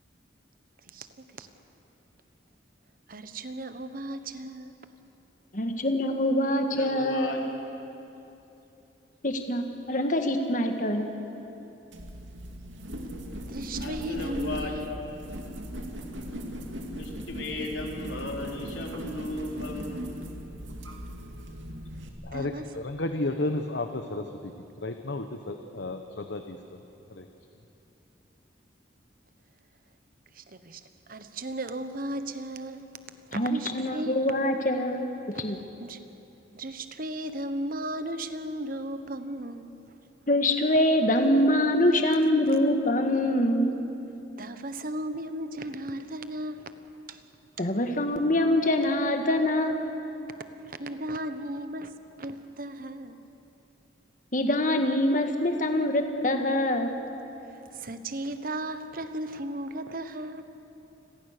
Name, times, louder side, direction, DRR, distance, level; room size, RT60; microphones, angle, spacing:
voice 1, 0.8-1.5 3.1-4.8 13.5-14.8 22.3-22.7 30.3-33.0 33.2-34.2 35.4-35.5 35.8-36.0 36.5-39.9 44.4-46.7 47.1-47.2 47.6-47.7 50.6-53.2 57.5-60.4, right 1 dB, 50° right, 10 dB, 1.2 m, -36 dB
voice 2, 5.5-7.4 9.2-11.1 33.3-35.0 35.4-35.6 40.3-43.8 47.6-49.9 54.3-57.0, left 1 dB, 45° left, 5 dB, 1.8 m, -24 dB
voice 3, 6.7-7.5 13.8-15.2 16.9-20.5, left 2 dB, 90° left, 1 dB, 3.7 m, -36 dB
sound 1, 11.9-22.1, equal, 85° right, 2.5 m, -38 dB
voice 4, 22.2-26.8 27.1-27.3, left 2 dB, 65° left, 6 dB, 1.1 m, -33 dB
29.5 x 21.5 x 6.7 m, 3.0 s
head